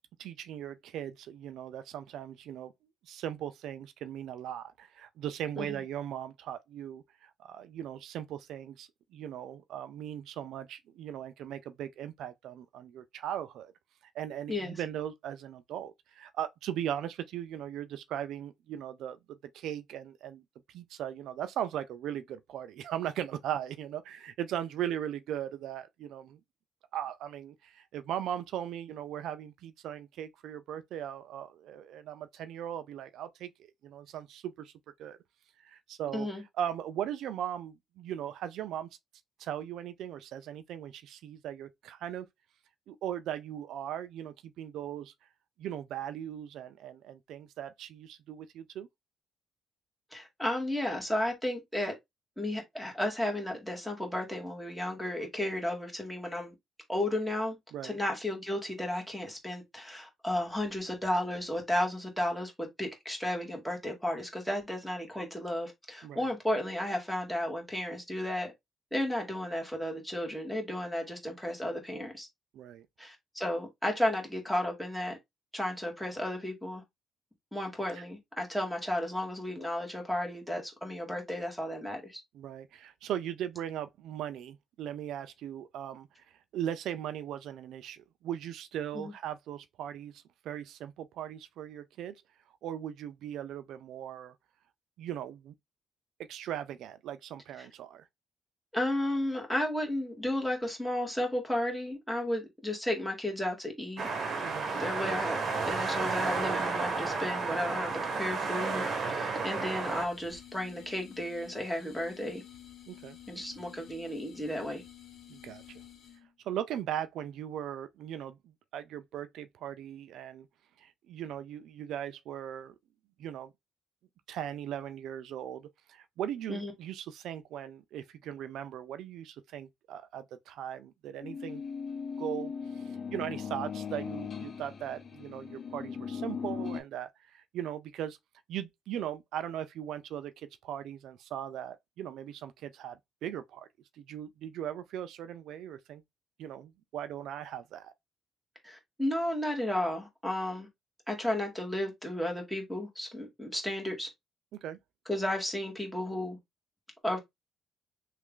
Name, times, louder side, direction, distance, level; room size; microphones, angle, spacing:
voice 1, 0.2-2.7 3.1-13.7 14.1-20.4 20.7-26.4 26.9-34.7 35.0-35.2 35.6-36.3 36.6-38.9 39.4-42.3 42.9-45.1 45.6-48.9 57.7-58.0 66.0-66.3 72.5-72.9 78.0-78.1 82.3-86.1 86.5-92.1 92.6-94.3 95.0-95.5 96.3-98.1 104.4-104.7 112.9-113.2 115.3-115.8 116.4-118.4 118.7-120.5 120.8-122.7 123.2-123.5 124.3-131.6 132.2-138.2 138.5-143.7 143.9-146.0 146.4-147.9 154.6-154.8, right 10 dB, 80° right, 0.3 m, -39 dB
voice 2, 50.1-51.9 52.4-56.5 56.9-57.6 57.8-68.5 68.9-72.3 73.0-75.2 75.5-76.8 77.5-82.2 88.9-89.1 97.6-97.7 98.7-104.1 104.7-105.4 105.7-107.9 108.1-112.4 113.3-114.8 126.5-126.7 148.6-150.7 151.1-154.1 155.1-156.4 157.0-157.2, left 1 dB, ahead, 1.6 m, -33 dB
sound 1, 104.0-110.1, right 4 dB, 60° right, 0.9 m, -32 dB
sound 2, 109.8-116.3, left 11 dB, 65° left, 1.0 m, -52 dB
Desert Gravy, 131.2-136.8, left 6 dB, 45° left, 1.2 m, -38 dB
3.1 x 2.4 x 3.6 m
cardioid pair, 90°, 0 cm